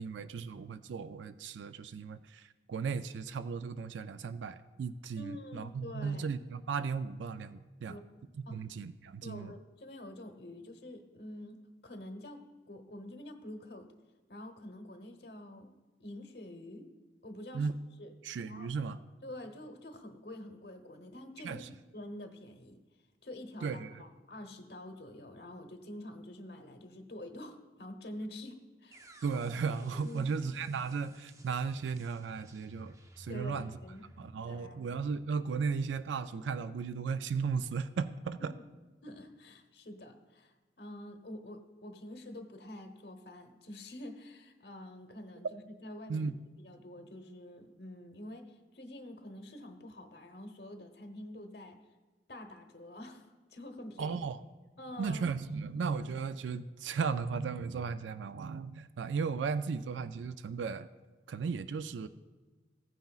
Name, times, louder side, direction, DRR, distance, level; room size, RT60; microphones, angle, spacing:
voice 1, 0.0-8.0 8.5-9.5 17.5-17.7 18.2-19.0 21.4-21.7 23.6-23.9 29.2-33.7 34.2-38.5 46.1-46.3 54.0-54.4 55.0-60.9 61.3-62.1, right 5 dB, 90° right, 12 dB, 0.4 m, -36 dB
voice 2, 5.2-6.3 7.9-8.0 8.5-8.6 9.2-12.4 12.7-13.9 14.3-15.7 16.0-16.9 17.2-18.1 18.5-18.7 19.2-21.7 21.9-22.8 23.2-29.0 30.0-30.4 33.3-34.0 34.5-34.9 39.0-46.3 46.6-51.8 52.3-54.2 54.8-55.2, left 1 dB, 60° left, 4 dB, 1.0 m, -47 dB
sound 1, 28.9-36.9, right 1 dB, 15° right, 0.6 m, -56 dB
15.5 x 9.2 x 2.4 m, 1.3 s
head